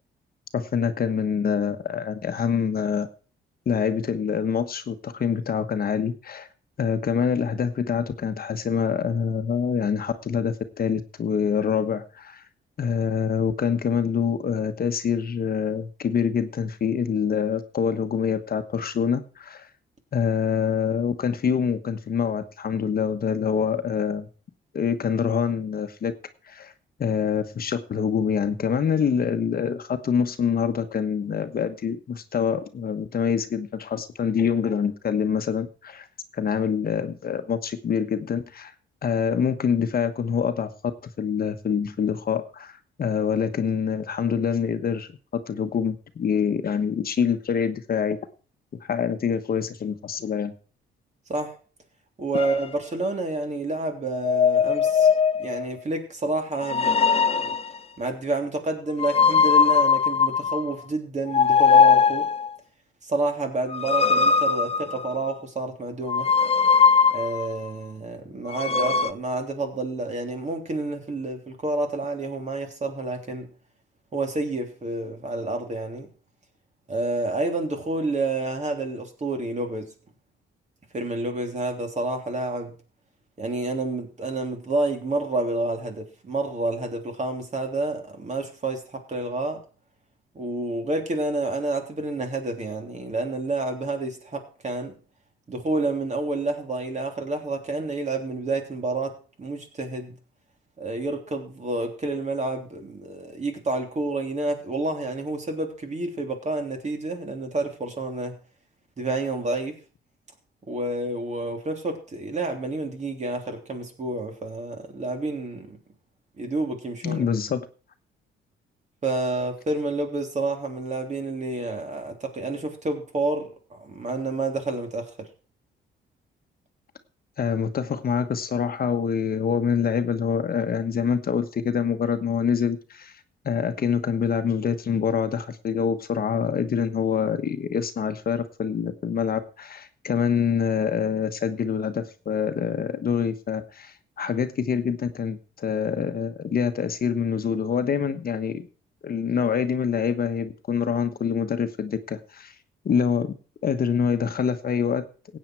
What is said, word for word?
رافينيا كان من آه، يعني أهم آه، لاعيبة الماتش، والتقييم بتاعه كان عالي. آه، كمان الأهداف بتاعته كانت حاسمة. آه، يعني حط الهدف الثالث والرابع. آه، وكان كمان له آه، تأثير آه، كبير جدا في القوة الهجومية بتاعة برشلونة. آه، وكان في يوم وكان في الموعد الحمد لله، وده اللي هو آه، كان رهان فليك آه، في الشق الهجومي. يعني كمان ال- ال- خط النص النهاردة كان بيأدي مستوى متميز جدا، خاصة دي يونج لو هنتكلم مثلا. كان عامل آه، ماتش كبير جدا. آه، ممكن الدفاع يكون هو أضعف خط في ال- في ال- في اللقاء. آه، ولكن الحمد لله إن قدر خط الهجوم ي- يعني يشيل الفريق الدفاعي ويحقق نتيجة كويسة في المحصلة يعني. صح. وبرشلونة يعني لعب آه، أمس، يعني فليك صراحة ب- مع الدفاع المتقدم، لكن الحمد لله أنا كنت متخوف جدا من دخول أراوخو. صراحة بعد مباراة الإنتر الثقة في أراوخو صارت معدومة. آه، ما عاد أف- ما عاد أفضل، يعني ممكن إنه في ال- في الكورات العالية هو ما يخسرها، لكن هو سيء في في- على الأرض يعني. آه، أيضا دخول آه، هذا الأسطوري لوبيز، فيرمين لوبيز، هذا صراحة لاعب. يعني أنا مت أنا متضايق مرة بإلغاء الهدف، مرة الهدف الخامس هذا ما أشوفه يستحق الإلغاء. وغير كذا أنا أنا أعتبر إنه هدف، يعني لأن اللاعب هذا يستحق. كان دخوله من أول لحظة إلى آخر لحظة كأنه يلعب من بداية المباراة مجتهد. آه، يركض آه، كل الملعب، آه، يقطع الكورة، ينافس. والله يعني هو سبب كبير في بقاء النتيجة، لأنه تعرف برشلونة دفاعيا ضعيف. و... و- وفي نفس الوقت لاعب مليون دقيقة آخر كم أسبوع، فلاعبين يدوبك يمشون. بالظبط. ففيرمين لوبيز صراحة من اللاعبين اللي أعتقد أنا شفت توب فور، مع إنه ما دخل متأخر. آه، متفق معاك الصراحة، وهو من اللعيبة اللي هو آه، يعني زي ما أنت قلت كده، مجرد ما هو نزل آه، أكنه كان بيلعب من بداية المباراة، دخل في الجو بسرعة، قدر إن هو يصنع الفارق في ال- في الملعب. كمان آه، سجل والهدف آه، لغي. فحاجات كتير جدا كانت آه، ليها تأثير من نزوله. هو دايما يعني النوعية دي من اللعيبة هي بتكون رهان كل مدرب في الدكة، اللي هو قادر إن هو يدخلها في أي وقت.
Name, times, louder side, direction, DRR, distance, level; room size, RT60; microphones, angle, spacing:
voice 1, 0.5-3.1 3.7-6.5 6.8-12.4 12.8-19.7 20.1-24.3 24.7-26.1 26.4-26.7 27.0-36.1 36.3-38.7 39.0-40.7 41.0-48.2 48.8-50.5 117.0-117.7 127.4-133.1 133.4-148.7 149.0-152.5 152.8-153.4 153.6-155.0, left 7 dB, 50° left, 9 dB, 1.2 m, -25 dB
voice 2, 52.2-55.1 55.4-57.5 58.0-62.3 63.0-66.3 67.1-73.5 74.1-76.1 76.9-79.9 80.9-82.7 83.4-89.6 90.3-94.9 95.5-99.1 99.4-100.1 100.8-108.3 109.0-109.8 110.7-115.8 116.4-117.3 119.0-125.3, right 2 dB, 35° right, 4 dB, 3.4 m, -29 dB
sound 1, 52.4-52.7 54.1-55.7 56.6-57.8 59.0-60.7 61.3-62.5 63.7-65.3 66.1-67.5 68.5-69.1, left 6 dB, 30° left, 0.7 m, -20 dB
16.0 x 8.8 x 4.6 m, 0.38 s
cardioid pair, 90°, 20 cm